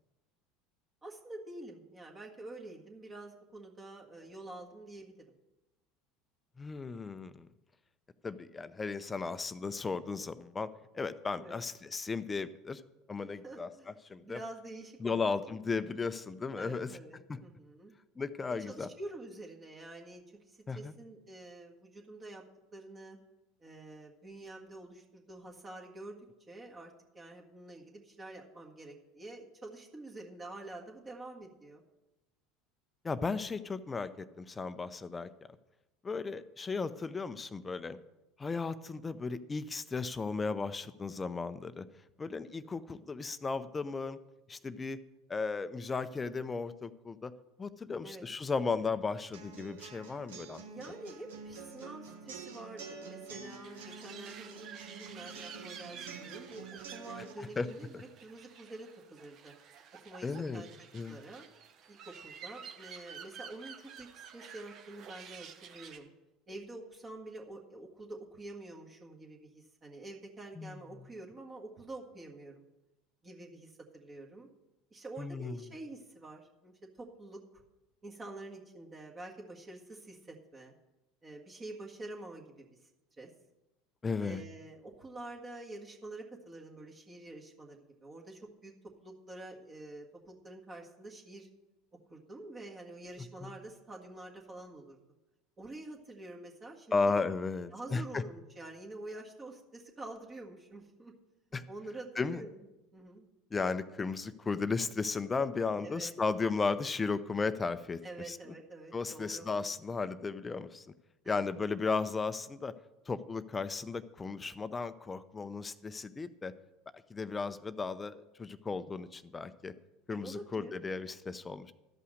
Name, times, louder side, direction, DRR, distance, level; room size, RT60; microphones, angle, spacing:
voice 1, 1.0-5.4 11.4-11.6 13.2-15.7 16.5-17.9 18.6-22.4 22.7-23.2 23.6-26.2 26.5-31.8 48.0-48.3 50.7-59.5 60.0-61.5 61.9-66.1 66.5-72.7 73.2-74.5 74.9-77.6 78.0-80.8 81.2-82.7 83.2-83.3 84.2-91.5 92.1-95.0 95.6-97.2 97.7-101.1 101.7-102.6 102.9-103.2 105.7-106.1 108.0-109.5 111.2-111.5 120.1-120.9, right 2 dB, 30° right, -1 dB, 1.7 m, -47 dB
voice 2, 6.6-7.5 8.2-10.7 10.9-12.8 13.1-14.4 15.0-17.0 17.3-17.4 18.2-18.9 20.7-20.9 33.0-35.3 36.0-38.0 38.4-41.9 42.2-44.2 44.5-45.0 45.3-47.3 47.6-50.6 57.4-57.7 57.9-58.0 60.2-60.6 60.9-61.2 70.6-70.8 75.2-75.6 84.0-84.4 93.4-93.5 96.9-98.2 101.5-101.6 102.2-102.4 103.5-108.0 108.3-108.4 108.9-110.9 111.3-112.7 113.1-116.5 117.1-119.7 120.1-121.7, left 4 dB, 20° left, 13 dB, 0.5 m, -35 dB
sound 1, 49.3-57.3, right 5 dB, 80° right, 1.3 m, -48 dB
sound 2, 53.6-66.0, right 7 dB, 50° right, 1.0 m, -51 dB
12.5 x 5.6 x 6.5 m, 0.99 s
hypercardioid pair, 75°, 0 cm